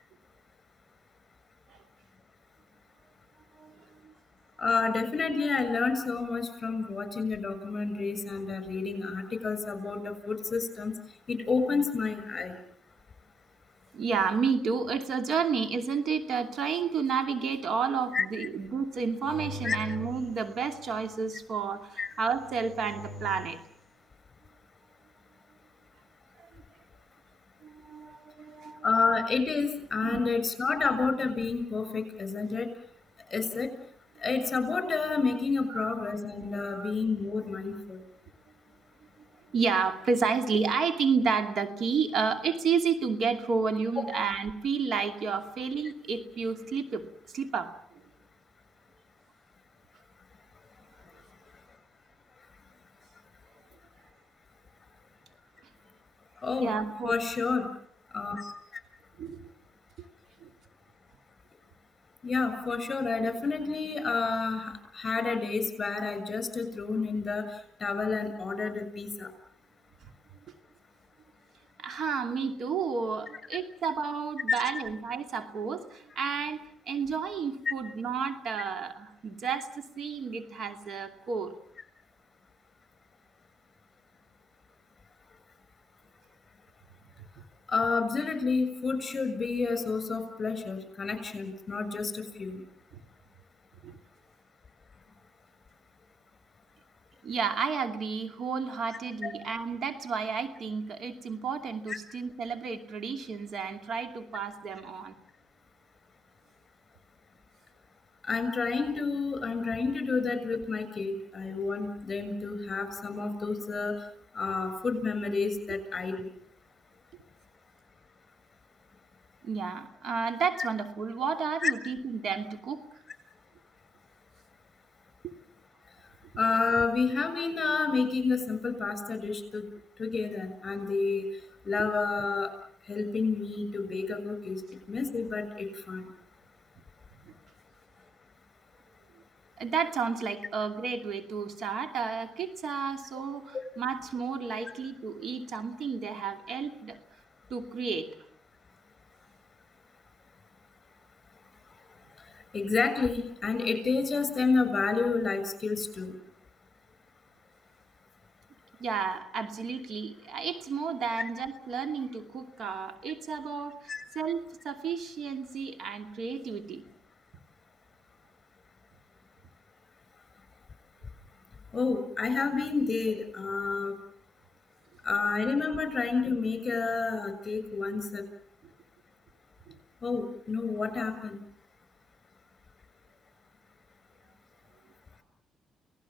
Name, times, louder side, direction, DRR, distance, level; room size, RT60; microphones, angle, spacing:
voice 1, 3.6-4.1 13.9-23.6 26.4-26.5 27.6-28.8 30.0-30.2 35.7-35.9 36.6-36.9 39.5-47.0 47.3-48.0 56.6-57.2 59.2-59.4 60.4-60.5 70.0-70.1 71.8-81.5 92.9-93.0 93.8-94.0 97.2-105.2 119.4-122.8 125.2-125.3 137.2-137.3 139.6-147.0 147.5-148.1 158.8-166.8 179.7-179.8, right 5 dB, 65° right, 8 dB, 2.6 m, -31 dB
voice 2, 4.6-11.0 11.3-12.6 18.1-18.2 19.6-19.8 22.0-22.1 28.8-32.7 33.3-33.7 34.2-38.0 43.9-44.1 56.4-56.7 57.0-57.7 58.1-58.5 62.2-69.3 77.6-77.7 87.7-92.6 99.2-99.3 101.9-102.0 108.2-113.9 114.3-116.3 121.6-121.7 126.4-129.7 130.0-131.3 131.6-132.5 132.9-134.6 134.9-136.1 152.5-156.1 163.9-164.0 171.7-173.9 175.0-178.2 180.0-181.4, left 4 dB, 35° left, 9 dB, 6.8 m, -30 dB
sound 1, 19.2-21.2 22.2-23.7, left 1 dB, 25° right, 4.2 m, -42 dB
30.0 x 18.5 x 7.4 m, 0.65 s
cardioid pair, 90°, 0 cm